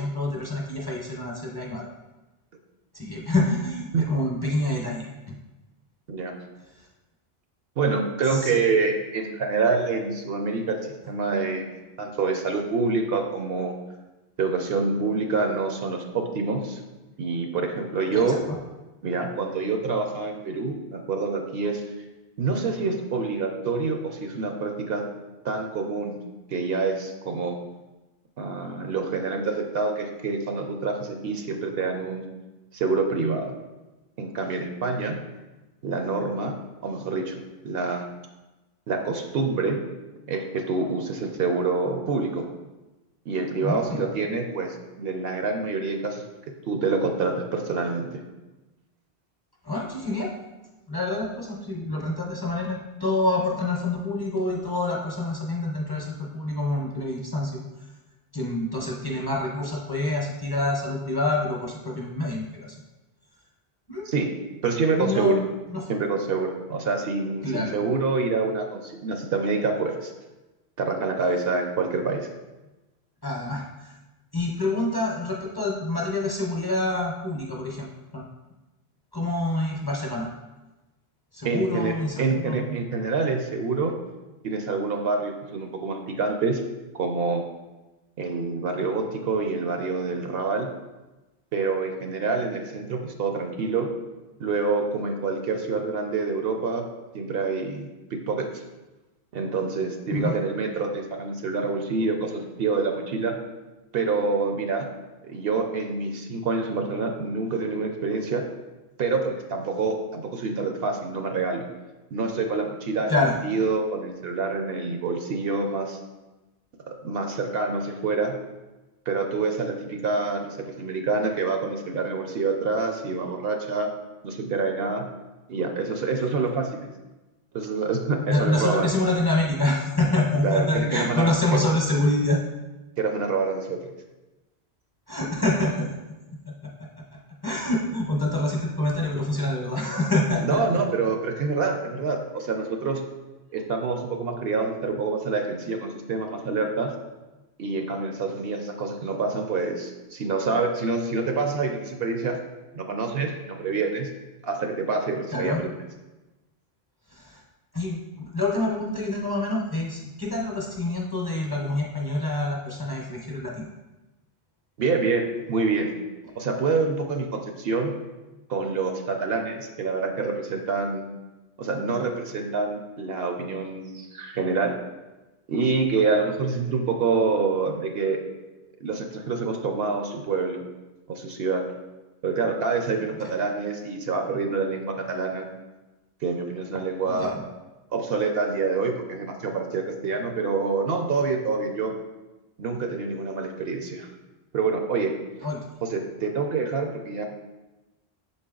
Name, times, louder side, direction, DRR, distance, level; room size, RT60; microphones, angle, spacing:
voice 1, 0.0-1.9 2.9-5.3 8.3-8.5 18.1-18.6 43.6-44.0 49.6-50.3 50.9-57.6 58.3-62.7 63.9-64.1 65.0-65.4 65.7-65.8 67.4-67.8 73.2-73.9 74.3-78.2 79.1-80.3 81.3-82.8 100.1-100.3 113.1-113.4 128.2-132.4 135.1-135.9 136.3-136.9 137.4-140.8 155.3-155.6 157.1-157.4 157.7-163.7 187.1-187.4 195.4-195.6, left 2 dB, 25° left, -3 dB, 0.8 m, -27 dB
voice 2, 7.8-10.8 11.1-11.7 12.0-13.7 14.4-16.8 17.2-18.4 19.0-21.8 22.4-25.0 25.4-26.2 26.5-27.6 28.4-32.3 32.7-33.5 34.2-35.2 35.8-36.5 36.8-38.1 38.9-39.8 40.3-42.5 43.3-46.3 46.7-48.2 64.1-64.3 64.6-65.4 65.9-70.1 70.8-72.2 81.4-83.9 84.4-86.6 86.9-87.4 88.2-90.7 91.5-93.9 94.4-96.9 97.1-98.5 99.3-103.3 103.9-104.9 105.2-108.4 109.0-111.7 112.1-116.0 117.0-118.4 119.1-123.9 124.2-125.0 125.5-126.9 127.5-128.9 130.4-131.7 133.0-133.8 140.4-143.0 143.5-146.9 147.6-152.4 152.7-154.1 154.4-155.7 164.8-165.9 166.4-167.9 168.5-171.0 171.6-174.7 175.5-178.2 178.8-180.6 181.1-181.6 182.2-185.5 186.2-187.4 187.9-191.9 192.6-194.1 194.5-195.1 195.8-197.2, right 4 dB, 70° right, 4 dB, 0.9 m, -26 dB
6.3 x 4.0 x 3.8 m, 1.1 s
omnidirectional pair, 1.1 m